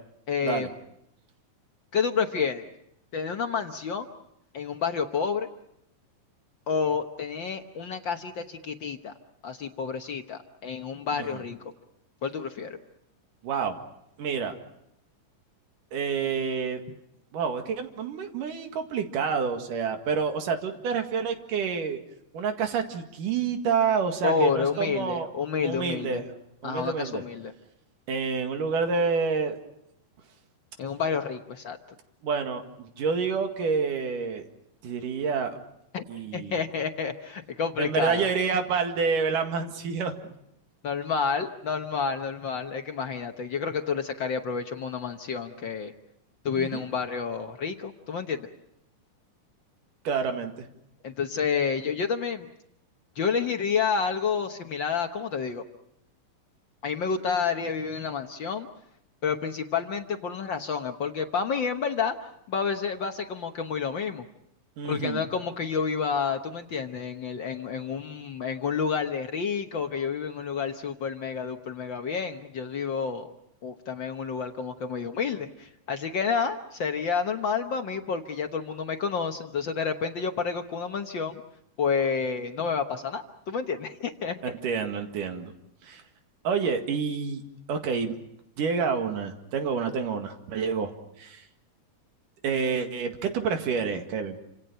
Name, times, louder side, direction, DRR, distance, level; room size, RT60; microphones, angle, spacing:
voice 1, 0.3-0.7 1.9-2.6 3.1-4.1 4.5-5.5 6.7-9.1 9.4-11.7 12.2-12.8 24.2-26.2 26.6-27.5 30.8-31.8 35.9-36.0 36.3-38.3 40.8-45.9 46.4-48.5 51.0-52.5 53.2-55.6 56.8-58.7 59.2-62.1 62.5-64.2 64.8-73.3 73.6-81.4 81.8-84.4, left 6 dB, 70° left, 6 dB, 1.1 m, -29 dB
voice 2, 13.4-13.8 14.2-14.5 15.9-16.8 17.3-22.0 22.3-25.3 25.6-26.3 26.6-27.2 28.1-29.6 32.2-34.5 34.8-35.5 36.1-36.6 37.8-40.1 46.5-46.8 50.1-50.7 64.8-65.2 84.4-85.5 85.8-86.0 86.4-87.4 87.7-88.2 88.6-90.9 91.2-91.4 92.4-94.4, right 5 dB, 80° right, 5 dB, 3.5 m, -28 dB
29.0 x 26.5 x 5.6 m, 0.78 s
omnidirectional pair, 3.7 m